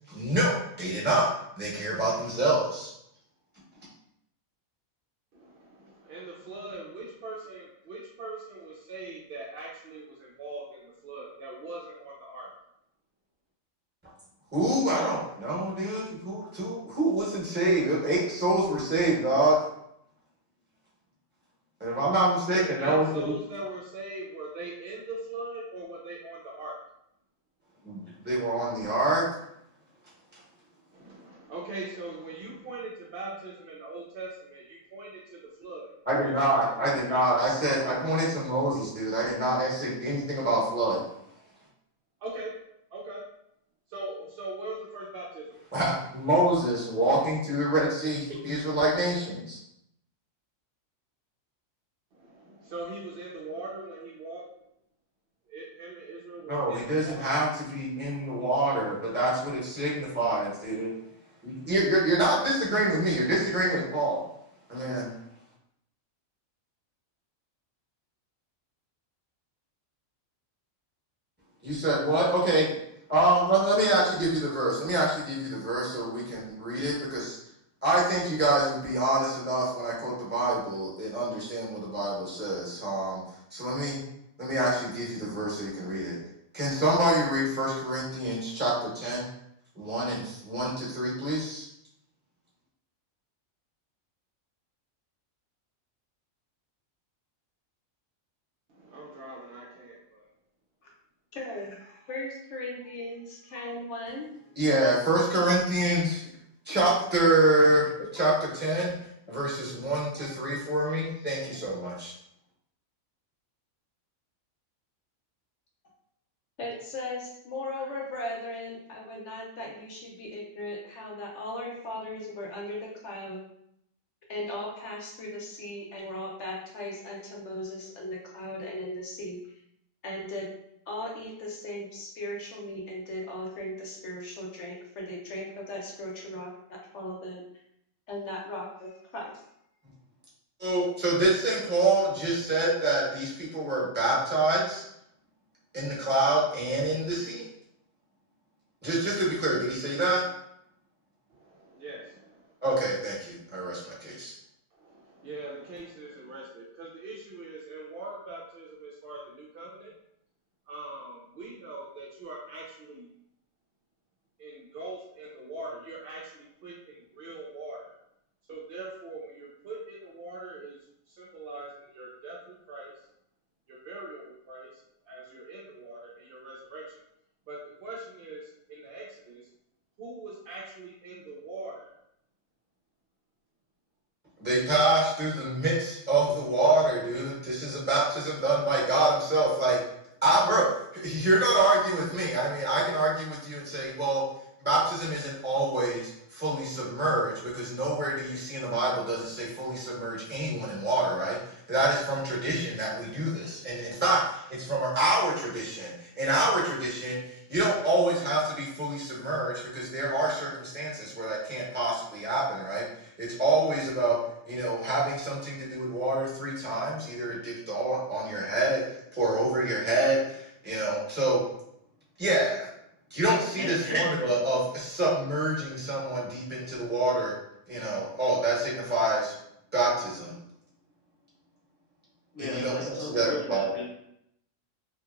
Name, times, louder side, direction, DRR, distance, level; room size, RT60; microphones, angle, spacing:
voice 1, 0.1-1.3 1.6-2.9 14.5-19.6 21.8-23.3 27.8-29.3 36.1-41.0 45.7-49.6 56.5-60.9 61.4-64.2 64.7-65.1 71.6-72.7 73.1-77.4 77.8-83.2 83.5-84.0 84.4-86.2 86.5-89.2 89.8-91.7 104.6-106.2 106.7-107.9 108.2-108.9 109.3-112.1 140.6-144.8 145.7-147.4 148.8-150.2 152.6-154.3 184.4-189.8 190.2-190.7 190.9-194.2 194.6-201.4 201.7-212.9 213.2-214.2 214.5-218.8 219.1-221.4 222.2-222.7 223.1-227.3 227.7-229.3 229.7-230.4 232.4-233.7, right 1 dB, 10° right, -6 dB, 0.7 m, -26 dB
voice 2, 5.3-12.5 22.5-26.8 30.9-36.0 36.4-37.9 42.2-42.5 42.9-43.2 43.9-45.6 52.1-54.4 55.5-57.4 73.9-74.0 98.7-100.3 151.3-152.6 154.7-159.9 160.7-163.1 164.4-168.0 168.5-170.8 171.1-173.0 173.7-174.8 175.1-176.8 177.5-179.4 180.0-181.9, right 2 dB, 65° right, -4 dB, 0.6 m, -41 dB
voice 3, 101.3-104.3 110.2-110.3 110.9-111.0 111.2-111.5 116.6-123.4 124.3-129.4 130.0-130.5 130.9-137.4 138.1-139.4, left 1 dB, 65° left, -1 dB, 1.0 m, -38 dB
voice 4, 223.5-224.0 232.3-233.8, left 2 dB, 30° left, -5 dB, 0.9 m, -35 dB
2.7 x 2.5 x 2.4 m, 0.74 s
omnidirectional pair, 1.4 m